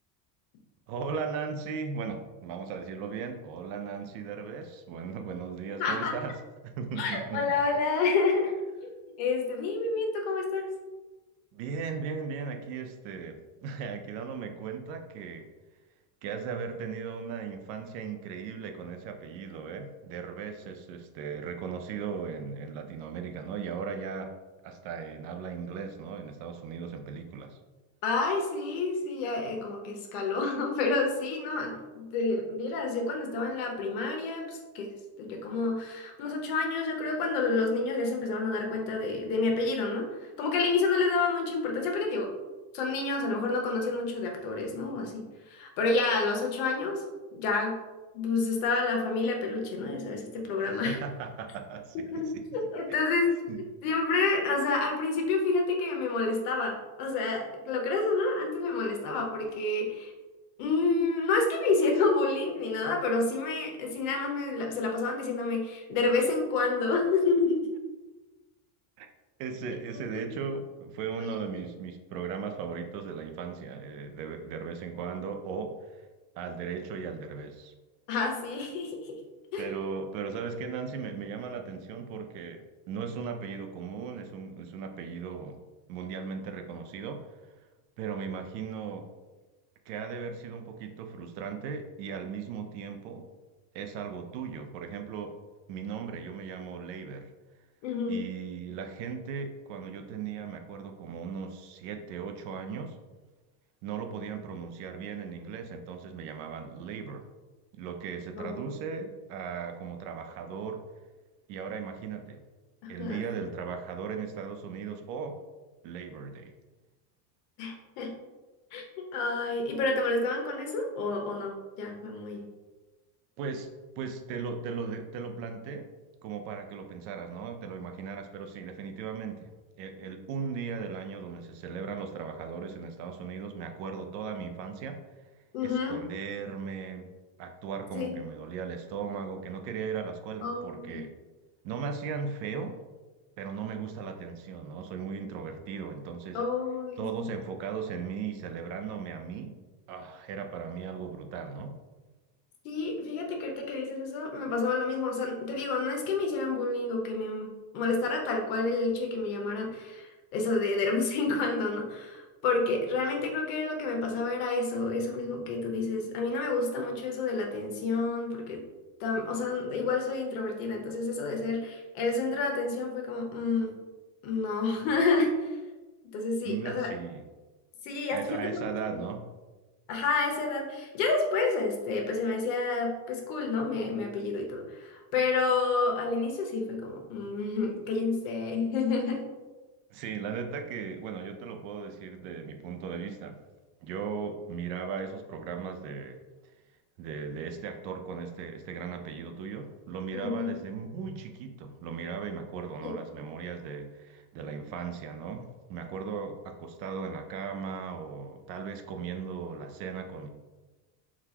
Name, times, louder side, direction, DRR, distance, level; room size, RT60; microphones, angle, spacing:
voice 1, 0.9-6.3 6.6-7.4 11.5-15.5 16.2-24.3 24.6-27.6 50.6-52.4 53.5-53.6 69.0-69.1 69.4-75.9 76.4-77.7 79.6-85.6 85.9-87.2 88.0-89.1 89.9-93.3 93.7-95.3 95.7-97.3 98.1-103.0 103.8-107.3 107.7-110.8 111.5-112.4 112.9-115.4 115.8-116.5 123.4-123.7 123.9-125.9 126.2-129.5 129.8-135.0 135.6-137.1 137.4-141.1 141.6-142.8 143.4-146.4 147.0-149.6 149.9-151.7 176.4-177.2 178.1-179.3 189.9-193.4 193.8-196.2 197.0-210.3, right 6 dB, 80° right, 6 dB, 0.6 m, -37 dB
voice 2, 5.8-6.1 7.0-8.5 8.8-10.7 28.0-34.9 35.2-42.3 42.7-47.0 47.3-47.7 48.1-51.0 51.9-53.3 53.8-60.1 60.6-67.7 70.1-70.2 71.2-71.4 78.1-79.2 79.5-79.7 97.8-98.2 108.4-108.7 112.8-113.2 117.6-118.1 118.7-122.4 135.5-136.0 137.9-138.2 140.4-141.0 146.3-147.3 152.6-168.6 169.0-173.7 174.2-175.6 176.1-176.9 177.8-179.0 179.9-189.2 200.1-200.5 202.8-202.9, left 3 dB, 70° left, 2 dB, 0.9 m, -29 dB
3.8 x 2.4 x 2.8 m, 1.2 s
cardioid pair, 140°, 49 cm